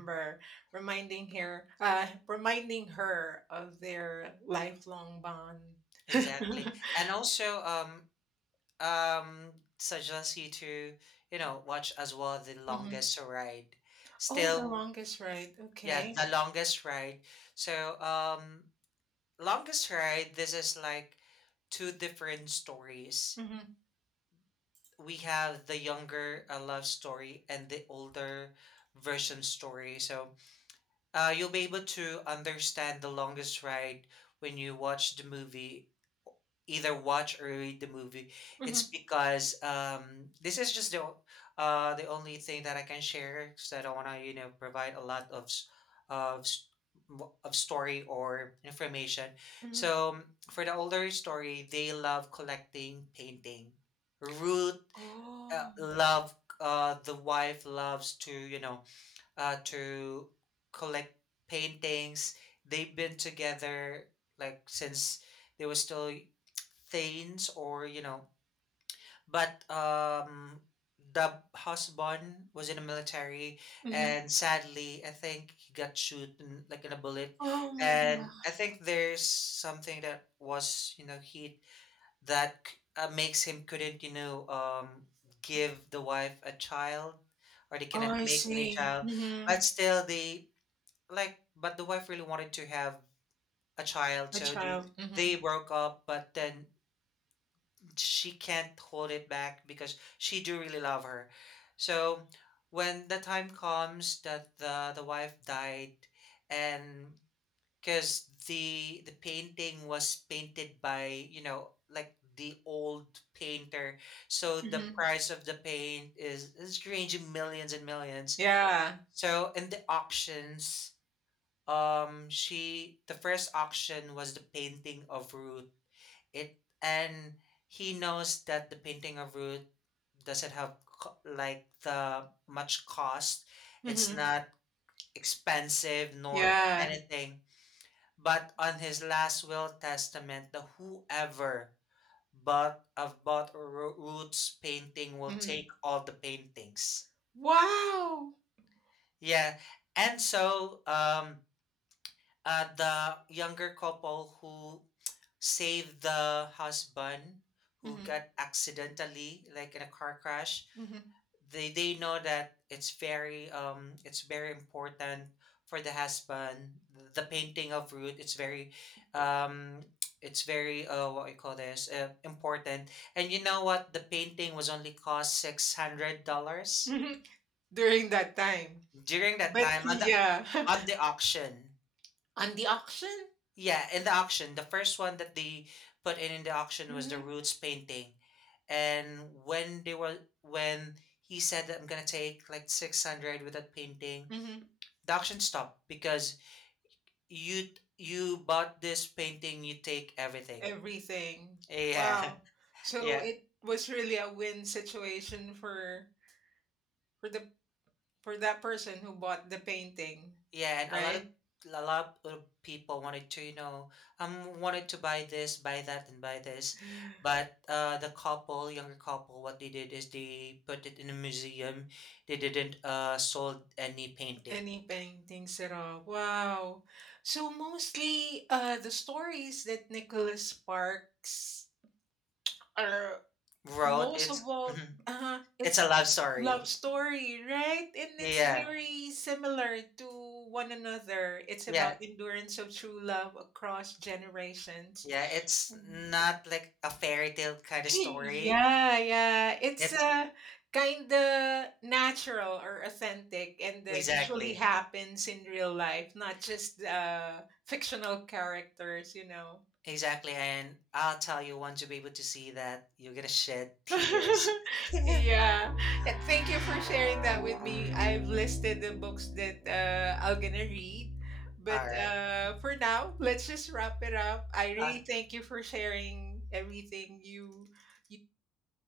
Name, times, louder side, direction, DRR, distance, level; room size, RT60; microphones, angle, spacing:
voice 1, 0.0-5.7 6.1-7.1 12.7-13.0 14.0-16.2 23.4-23.7 38.6-38.8 49.6-49.9 54.3-54.4 55.0-55.9 73.8-74.1 77.4-78.3 87.9-89.5 94.3-95.3 114.6-115.0 118.4-119.0 133.8-134.2 136.3-136.9 145.3-145.6 147.4-148.3 157.8-158.1 160.8-161.0 176.9-177.2 177.7-178.8 179.5-180.8 182.4-183.3 186.9-187.3 194.3-194.7 200.6-201.6 202.0-202.4 202.8-203.3 203.6-206.0 207.2-207.4 208.3-210.4 210.9-211.2 216.8-217.2 224.5-231.6 232.5-233.2 233.9-234.7 235.1-235.4 235.7-235.8 236.4-245.4 245.7-246.0 247.9-259.6 263.9-278.2, right 5 dB, 45° right, 9 dB, 0.6 m, -35 dB
voice 2, 6.1-8.0 8.8-9.5 9.8-13.6 13.9-14.8 15.8-18.6 19.4-21.0 21.7-23.4 25.0-30.6 31.1-35.8 36.7-45.6 46.1-46.6 47.1-53.7 54.2-55.1 55.5-56.3 56.6-60.2 60.7-61.0 61.5-64.0 64.4-66.2 66.9-68.2 69.0-70.6 71.0-85.0 85.4-87.2 87.5-90.4 91.1-91.3 91.6-93.0 93.8-94.7 95.1-96.6 97.8-102.4 102.7-105.9 106.2-107.2 107.8-111.6 111.9-112.0 112.4-113.0 113.4-118.4 119.2-120.9 121.7-125.6 126.0-126.4 126.8-127.3 127.7-129.6 130.3-130.7 131.0-131.6 131.8-134.4 135.2-136.5 136.8-137.7 138.2-141.6 142.4-142.7 143.0-147.0 149.2-151.4 152.4-154.8 155.4-157.4 157.8-160.8 161.5-162.4 162.8-165.3 165.7-169.9 170.3-176.9 179.1-180.1 180.7-181.7 183.6-188.1 188.7-190.2 190.4-190.9 191.3-194.5 195.1-195.7 196.0-196.7 197.3-197.6 198.0-200.6 201.7-202.3 202.7-203.2 210.5-211.2 211.6-212.4 212.6-224.6 233.6-234.3 234.7-234.9 235.7-236.6 238.2-238.6 241.7-241.9 245.0-248.5 249.8-249.9 253.9-254.6 259.8-264.5 264.9-265.3 271.7-272.1 274.8-274.9, left 7 dB, 50° left, 9 dB, 0.5 m, -36 dB
sound 1, 264.9-274.7 275.7-276.7, left 1 dB, 10° right, 0.9 m, -36 dB
3.2 x 2.5 x 2.2 m, 0.28 s
supercardioid pair, 95°, 0 cm